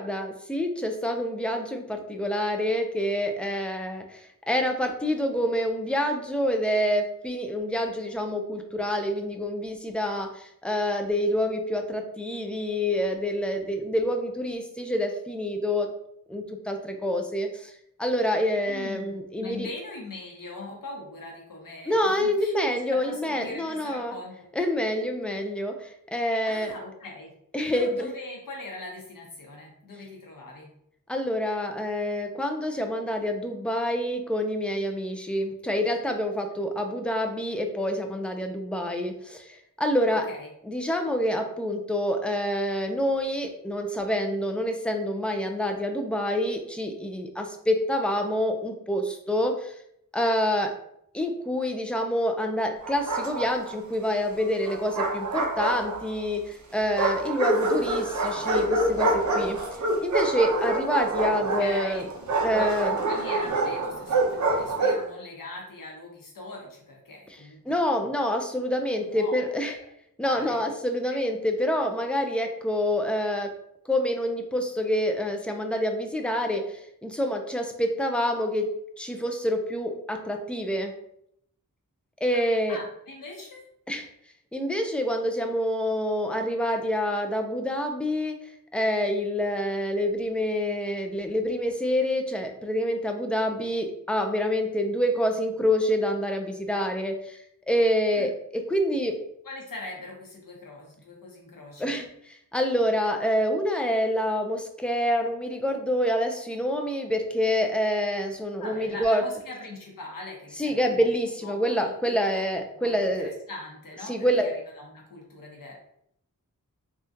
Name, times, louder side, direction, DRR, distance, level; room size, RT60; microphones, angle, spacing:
voice 1, 0.0-4.2 4.5-15.9 16.3-17.7 18.0-19.7 21.9-24.1 24.6-26.7 27.5-28.1 31.1-40.3 40.7-49.7 50.1-50.8 51.1-59.6 60.0-62.1 62.4-63.0 67.7-69.7 70.2-73.5 73.9-78.7 79.0-80.9 82.2-82.8 83.9-84.1 84.5-88.4 88.7-97.4 97.7-99.2 101.8-109.2 110.6-113.3 114.1-114.5, equal, 5° left, 4 dB, 0.4 m, -27 dB
voice 2, 18.7-19.1 19.4-24.5 26.4-27.3 27.7-30.7 40.3-40.5 61.6-62.1 62.5-68.2 69.0-69.8 70.2-70.6 71.1-71.2 82.3-82.4 82.7-83.6 98.1-98.3 99.4-102.0 108.6-111.1 111.4-111.8 112.1-112.4 112.7-115.7, left 2 dB, 75° left, -1 dB, 1.0 m, -41 dB
Bark, 52.8-53.7 54.6-56.2 57.0-65.1, right 2 dB, 60° right, 0.6 m, -26 dB
3.6 x 2.3 x 2.7 m, 0.73 s
wide cardioid pair, 90°, 33 cm